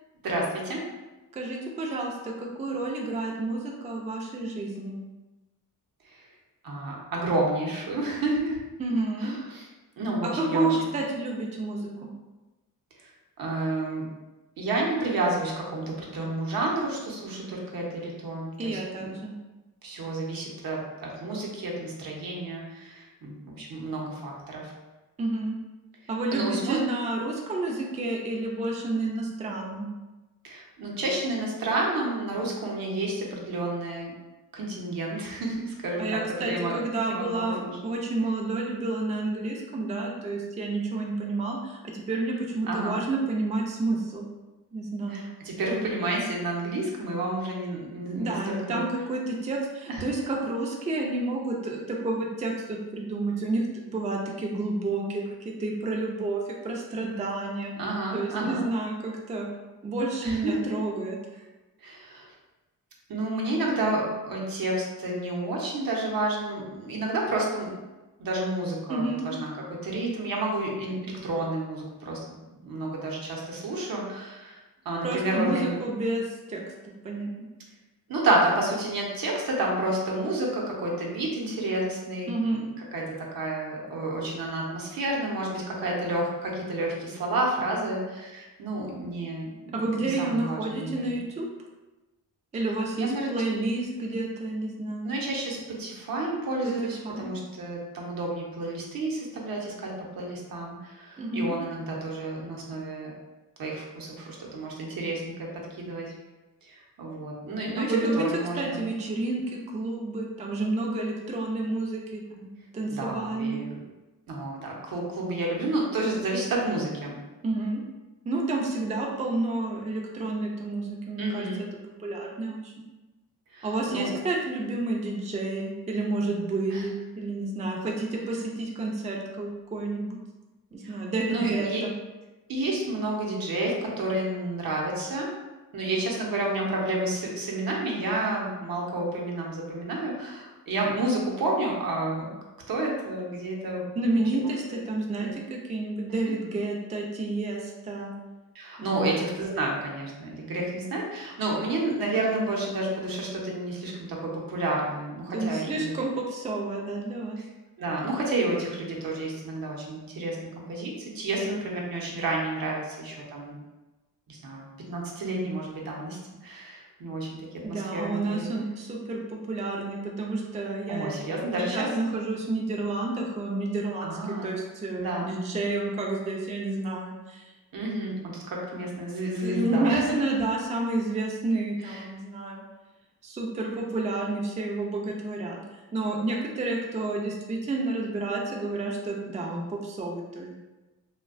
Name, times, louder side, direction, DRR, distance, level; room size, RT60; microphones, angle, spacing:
voice 1, 0.2-0.8 6.0-6.3 6.6-8.6 9.2-9.7 10.0-10.9 13.0-13.1 13.4-14.0 14.6-19.1 19.8-24.7 26.3-26.8 30.4-34.1 34.5-36.7 37.1-37.8 42.7-43.0 45.1-48.9 49.3-49.4 49.9-50.1 57.8-58.7 60.2-60.7 61.8-62.3 63.1-67.7 68.2-69.5 69.8-72.4 72.6-74.6 74.8-75.7 78.1-91.2 92.9-93.3 95.0-103.1 103.6-106.1 106.6-108.8 112.9-113.8 114.3-117.2 121.2-121.6 123.5-124.1 126.7-126.8 130.8-131.0 131.3-131.8 132.5-135.3 135.7-142.3 142.7-143.9 145.1-145.3 148.5-156.0 157.8-160.4 160.7-163.6 164.3-168.5 170.9-171.9 174.0-174.5 175.0-175.4 177.7-180.1 181.8-182.1, right 2 dB, 70° right, -2 dB, 0.7 m, -30 dB
voice 2, 1.3-5.0 8.8-9.3 10.2-12.1 18.6-19.3 25.2-25.6 26.1-29.9 36.0-44.3 44.7-45.3 48.1-57.7 58.1-59.5 59.8-61.4 68.9-69.2 75.0-77.3 82.3-82.7 89.7-91.5 92.5-95.1 96.6-96.7 97.0-97.3 101.2-101.5 107.8-108.2 108.5-112.5 112.7-113.6 117.4-117.8 118.2-121.5 122.0-122.7 123.6-130.2 130.7-131.9 144.0-148.1 148.8-148.9 155.3-157.4 167.6-171.2 171.7-174.1 174.4-177.5 179.4-182.6 183.2-190.5, right 2 dB, 20° right, -1 dB, 0.4 m, -30 dB
2.5 x 2.1 x 2.4 m, 1.1 s
cardioid pair, 75°, 36 cm